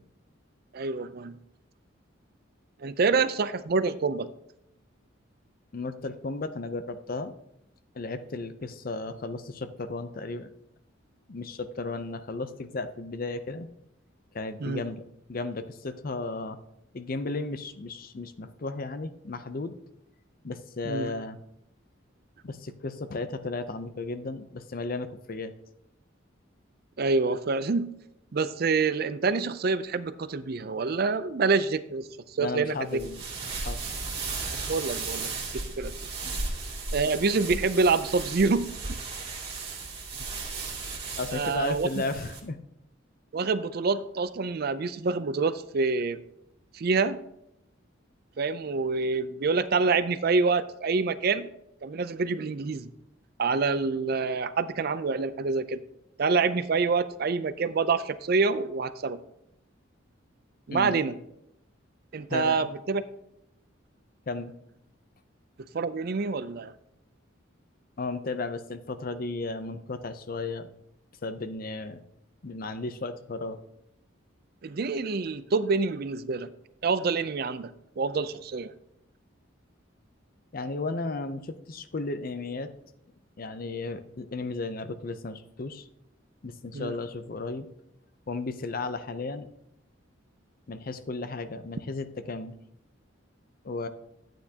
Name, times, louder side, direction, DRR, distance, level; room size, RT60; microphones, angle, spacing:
voice 1, 0.7-1.4 2.8-4.3 14.6-14.8 20.8-21.1 27.0-27.9 28.3-32.1 32.4-33.1 34.7-35.9 36.9-39.0 41.3-41.9 43.3-46.2 46.7-47.2 48.4-51.5 51.8-52.9 53.4-55.8 56.2-59.2 60.7-61.2 62.1-63.0 65.7-66.7 74.6-76.5 76.8-78.7 86.7-86.9, right 4 dB, 50° right, 13 dB, 0.5 m, -27 dB
voice 2, 5.7-7.4 7.9-10.5 11.3-13.7 14.3-15.0 15.3-16.6 16.9-19.7 20.4-21.4 22.4-25.5 32.4-33.8 36.2-36.3 40.2-40.3 41.2-42.6 60.7-61.0 62.3-62.7 64.3-64.5 68.0-70.7 71.2-72.0 72.4-73.6 80.5-82.7 83.4-85.9 86.4-87.7 88.3-89.5 90.7-92.5 93.6-93.9, left 3 dB, 45° left, 11 dB, 0.6 m, -34 dB
sound 1, 32.9-42.4, right 3 dB, 30° right, 2.1 m, -35 dB
11.5 x 9.0 x 2.8 m, 0.80 s
head